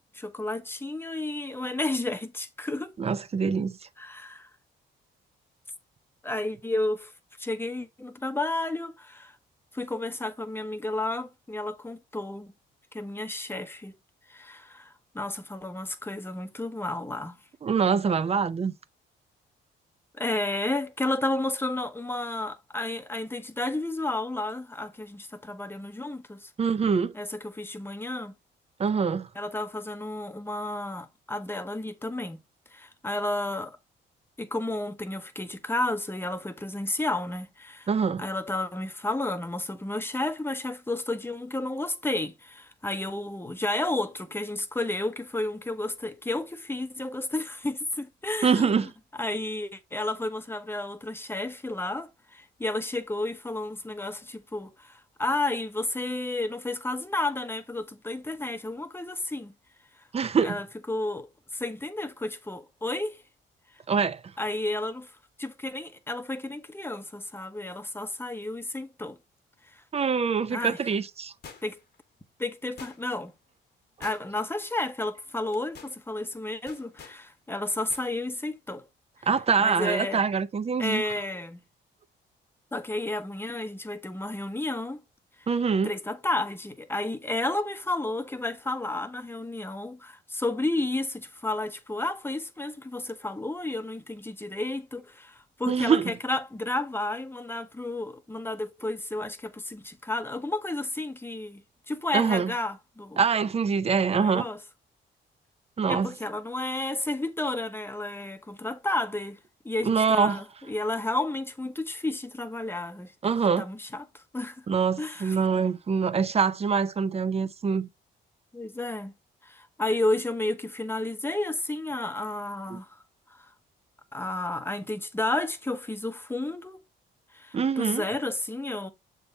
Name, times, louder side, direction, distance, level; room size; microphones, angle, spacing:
voice 1, 0.1-2.9 4.0-4.5 6.2-7.1 7.4-9.3 9.7-12.5 12.9-13.9 14.3-17.4 20.2-26.5 27.1-28.3 29.3-32.4 32.7-33.8 34.4-37.9 38.2-48.7 49.2-59.5 60.4-63.2 64.4-65.1 65.4-69.2 69.7-69.8 70.5-70.8 71.6-71.8 72.4-73.3 74.0-78.8 79.6-80.2 80.8-81.6 82.7-85.0 85.8-101.6 101.9-103.2 104.1-104.6 105.9-109.4 109.6-113.1 113.6-114.6 115.0-115.4 118.5-119.1 119.4-122.9 123.3-123.5 124.1-126.8 127.3-128.9, left 2 dB, 10° left, 0.9 m, -32 dB
voice 2, 3.0-3.8 17.6-18.7 26.6-27.1 28.8-29.3 37.9-38.2 48.4-48.9 60.1-60.6 63.9-64.2 69.9-71.3 79.3-81.0 85.5-85.9 95.7-96.1 102.1-102.5 103.2-104.5 105.8-106.1 109.8-110.4 113.2-113.7 114.7-117.9 122.7-122.8 127.5-128.0, right 6 dB, 30° right, 0.6 m, -24 dB
sound 1, 71.4-71.9 72.8-73.3 74.0-74.5 74.9-75.1 75.5-76.0 76.7-77.2 77.9-78.1 78.4-78.5, left 6 dB, 55° left, 1.4 m, -47 dB
6.8 x 3.7 x 4.0 m
cardioid pair, 90°, 20 cm